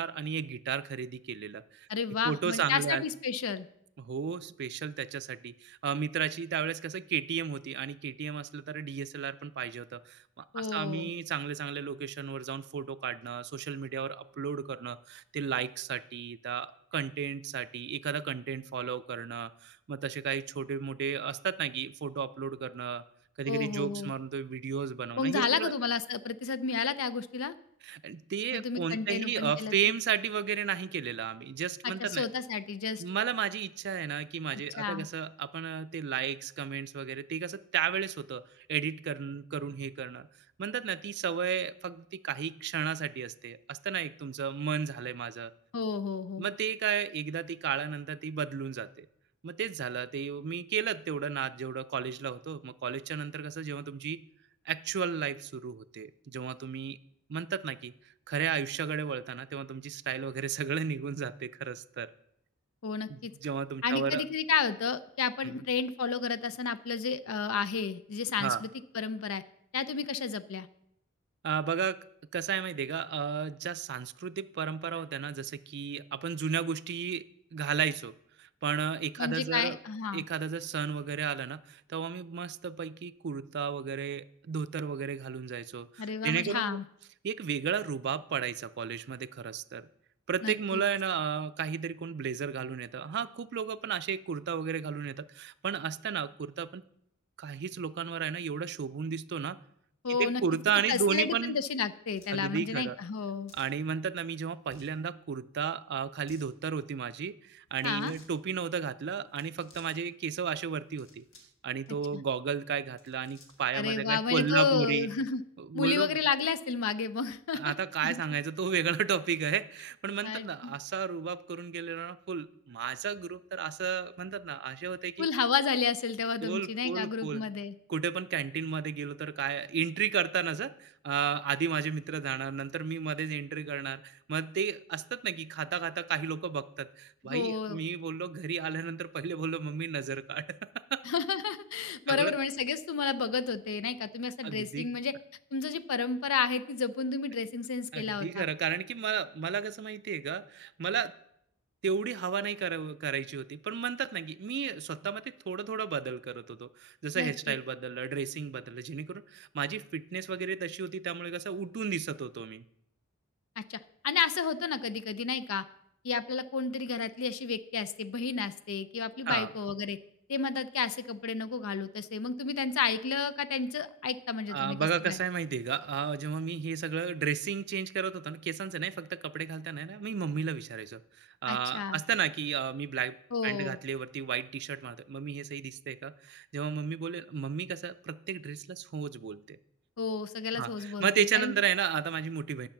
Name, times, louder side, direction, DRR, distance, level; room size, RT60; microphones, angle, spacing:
voice 1, 0.0-1.9 2.2-3.0 4.0-10.2 10.5-23.0 23.4-25.7 27.8-32.3 33.0-38.4 38.7-40.3 40.6-45.5 46.4-49.1 49.4-54.2 54.7-57.0 57.3-57.9 58.3-62.1 63.1-64.3 65.4-65.6 68.4-68.6 71.4-72.0 72.3-77.2 77.5-78.1 78.4-79.8 80.1-86.8 87.2-89.9 90.3-96.8 97.4-99.6 100.1-101.6 102.3-103.0 103.5-111.2 111.6-115.1 115.6-116.1 117.5-125.3 126.4-127.4 127.9-140.5 140.9-141.0 142.1-142.3 144.4-144.9 147.9-151.1 151.8-162.6 169.3-169.5 174.5-183.2 183.4-189.6 190.5-192.7, right 7 dB, 55° right, 15 dB, 0.4 m, -33 dB
voice 2, 1.9-3.7 10.5-11.1 23.5-24.1 25.2-27.5 28.5-29.7 31.8-33.0 34.5-35.1 45.7-46.5 62.8-63.3 63.8-68.7 68.9-69.4 69.7-70.7 79.2-80.2 86.0-86.8 90.4-90.8 100.0-100.4 100.9-103.5 107.8-108.1 112.1-112.2 113.7-115.4 115.7-117.7 118.0-118.2 120.2-120.7 125.2-127.8 137.3-137.8 141.1-145.1 145.5-148.5 157.1-157.5 163.6-163.8 164.0-165.6 166.0-170.0 170.3-175.2 181.5-182.0 183.3-183.8 190.0-191.5, left 5 dB, 85° left, 15 dB, 0.5 m, -31 dB
sound 1, 100.8-101.1 102.1-102.4 103.5-103.8 104.6-105.0 106.1-106.5 107.7-108.4 109.3-110.0 110.8-111.6 111.9-112.0 112.8-113.7, left 3 dB, 65° left, 1.7 m, -58 dB
10.5 x 5.4 x 7.0 m, 0.74 s
head